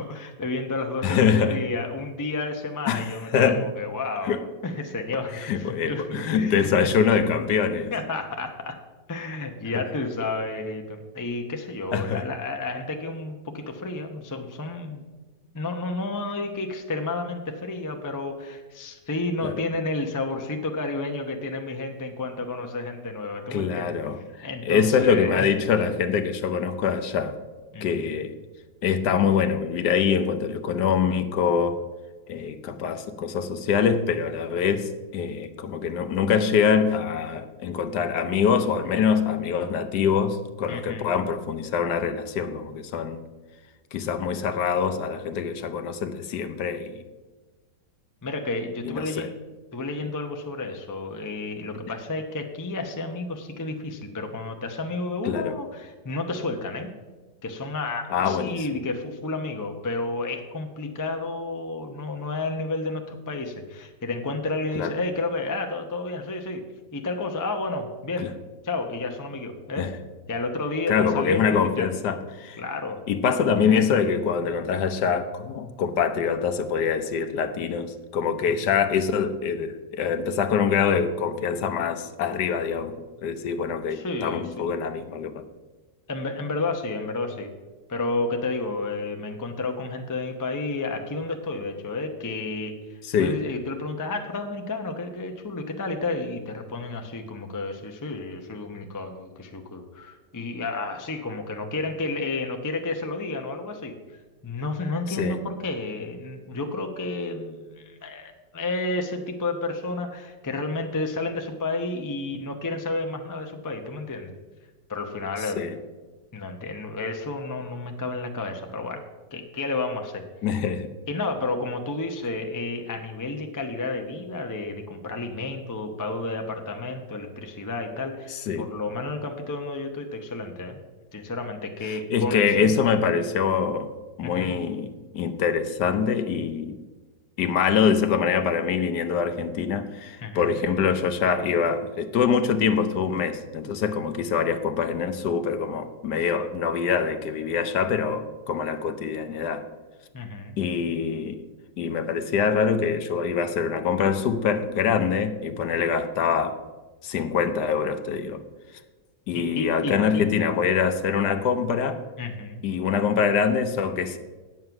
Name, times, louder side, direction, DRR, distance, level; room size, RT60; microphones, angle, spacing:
voice 1, 0.0-4.4 4.6-6.9 7.9-8.8 9.1-15.1 15.5-23.9 24.4-25.5 27.7-28.2 40.7-41.1 48.2-49.3 49.7-56.9 57.4-66.6 66.9-68.3 68.6-69.9 70.3-71.9 72.6-73.0 78.4-78.6 83.9-84.6 86.1-87.5 87.9-92.7 93.2-103.9 104.4-114.3 114.9-115.6 116.3-119.0 119.3-120.2 121.1-130.8 131.1-132.7 134.2-134.5 140.2-140.4 150.1-150.6 159.3-160.2 162.2-162.6, left 3 dB, 20° left, 4 dB, 0.5 m, -31 dB
voice 2, 1.0-1.6 2.9-3.7 4.2-4.4 5.3-7.9 11.9-12.2 19.4-19.6 23.5-27.4 27.8-28.4 28.8-31.8 32.3-43.2 43.9-47.0 48.8-49.3 55.2-55.6 58.1-58.6 64.7-64.9 68.2-68.3 69.8-69.9 70.9-72.6 73.1-82.9 83.2-85.4 93.0-93.4 105.2-105.4 115.6-115.7 120.4-120.9 128.3-128.7 132.1-133.9 134.2-136.8 137.4-149.7 150.6-151.4 151.8-156.6 157.0-158.4 159.3-162.0 162.6-164.2, left 6 dB, 70° left, 10 dB, 1.3 m, -24 dB
9.4 x 7.6 x 5.8 m, 1.3 s
omnidirectional pair, 1.9 m